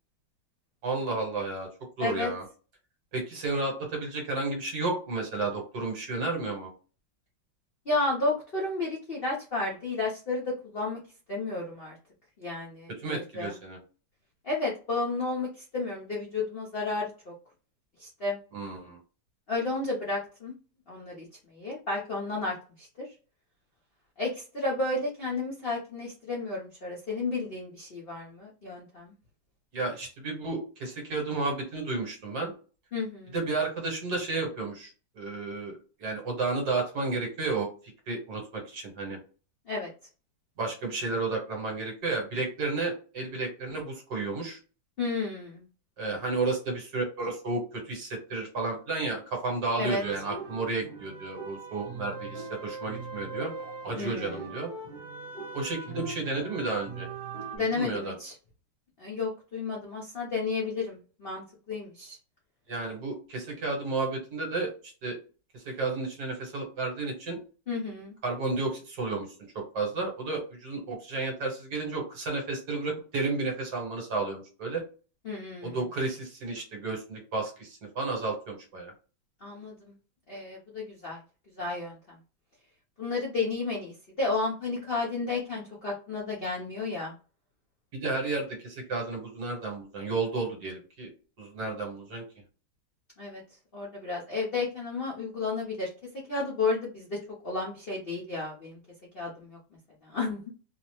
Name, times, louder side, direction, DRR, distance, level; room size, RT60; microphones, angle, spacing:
voice 1, 0.8-1.7 2.0-2.4 3.1-6.7 13.0-13.8 18.5-19.0 29.7-32.5 33.3-37.7 38.1-39.2 40.6-44.6 46.0-53.5 53.8-54.7 55.5-57.1 57.6-58.1 62.7-65.2 65.5-67.4 68.2-69.3 69.5-74.8 75.6-78.9 87.9-91.1 91.4-92.2, right 3 dB, 60° right, 1 dB, 1.4 m, -32 dB
voice 2, 2.0-2.3 7.9-11.0 11.3-11.9 12.4-13.5 14.4-17.3 18.0-18.4 19.5-20.5 20.9-21.3 21.5-23.1 24.2-29.1 32.9-33.3 39.7-39.9 45.0-45.6 49.8-50.0 54.0-54.4 57.5-58.3 59.0-62.2 67.7-68.1 75.2-75.8 79.4-79.9 80.3-81.2 81.6-81.9 83.0-87.1 93.2-93.4 93.7-95.9 96.3-97.2 97.4-98.8 99.1-99.6 100.0-100.4, left 3 dB, 60° left, -4 dB, 0.6 m, -32 dB
Comedy Music Theme, 50.0-57.6, right 4 dB, 80° right, 0.4 m, -40 dB
3.1 x 2.0 x 2.9 m, 0.35 s
omnidirectional pair, 2.0 m